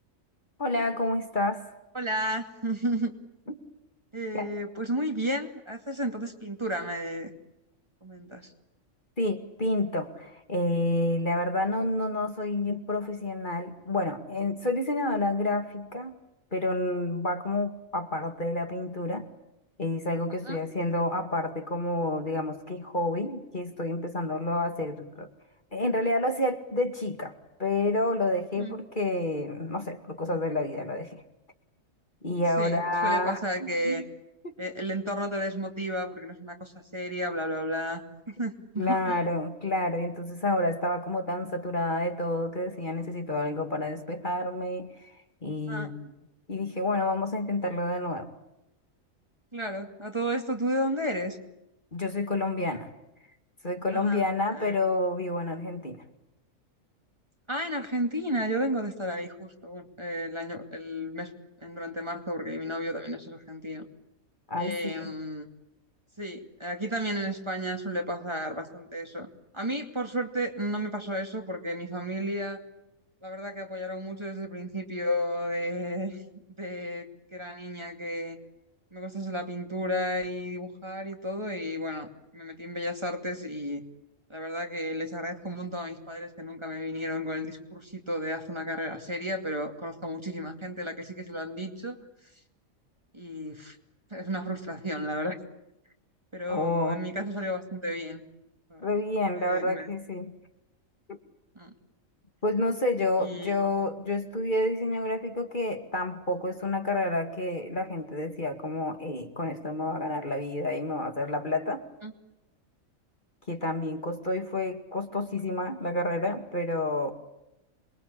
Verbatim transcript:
Hola, ¿cómo estás? Hola. Eh, pues muy bien. Haces entonces pintura, me comentas. Sí, pinto. Eh, la verdad no, no, no soy profesional. Bueno, en- soy diseñadora gráfica, pero l- va como aparte de la pintura. Es algo que estoy Ujú. haciendo aparte como, digamos que hobby, que estoy empezándolo a hacer. En realidad lo hacía de chica, pero lo dejé Mm. porque, no sé, por cosas de la vida lo dejé. Y Sí, suele ahora pasar que eh, el entorno te desmotiva porque no es una cosa seria, bla, bla, bla. claro, claro, y entonces ahora estaba como tan saturada de todo que decía necesito algo para despejarme Ah, y, y dije, bueno, vamos a intentarlo de nuevo. claro. A todo esto, ¿tú de dónde eres? Yo soy colombiana, soy Ajá. colombiana, pero vivo en Argentina. Ah, en Argentina. Yo vengo de estar ahí justo eh, el año, el mes, en- durante marzo, porque mi novio también es argentino. Ay, sí, Em, sí, aquí también en España suele pasar bastante eso. A mí, por suerte, no me pasó eso porque mi familia, la verdad que apoyaron mucho desde el principio de, de que era niña, que me gustase la pintura y dibujar y todo. Y bueno, me metí en Bellas Artes y la verdad que les agradezco un montón a mis padres que nunca me vinieron con el discursito de haz una carrera seria, pero conozco a muchísima gente a la que sí que se lo han dicho y pff, es una frustración, la verdad. Pero en mi caso oh, salió bastante bien. Ah, re bien, la me- verdad me- que sí. mm. Pues no sé, yo, Y yo, yo estudié diseño gráfico que tampoco es una carrera que la gente decía como eh, con esto me va a ganar la vida y me va a hacer la plata. mm, Que también costó y fue costosísima la carrera, pero,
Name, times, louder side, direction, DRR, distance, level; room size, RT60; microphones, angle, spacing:
voice 1, 0.6-1.6 3.5-3.6 4.3-4.5 9.2-16.2 16.5-19.3 19.8-25.3 25.7-27.3 27.6-31.2 32.2-33.4 33.8-34.0 38.8-45.1 45.4-45.9 46.5-48.3 51.9-52.9 53.6-56.0 64.5-65.1 96.5-97.0 98.8-100.4 102.4-111.8 113.5-117.1, left 2 dB, 35° left, 6 dB, 2.3 m, -29 dB
voice 2, 1.9-3.1 4.1-7.3 8.0-8.5 20.4-20.6 28.6-28.7 32.6-34.0 34.6-39.2 45.7-45.9 49.5-51.4 53.9-54.2 54.5-54.8 57.5-61.3 61.6-63.9 64.6-65.5 66.2-69.3 69.5-72.6 73.2-76.2 76.6-78.4 78.9-83.8 84.3-92.0 93.1-93.8 94.1-95.4 96.3-98.2 98.7-98.8 99.3-99.9 101.6-101.7 103.2-103.5 112.0-112.1, equal, 20° right, 5 dB, 2.5 m, -33 dB
27.5 x 22.0 x 8.6 m, 0.90 s
omnidirectional pair, 1.4 m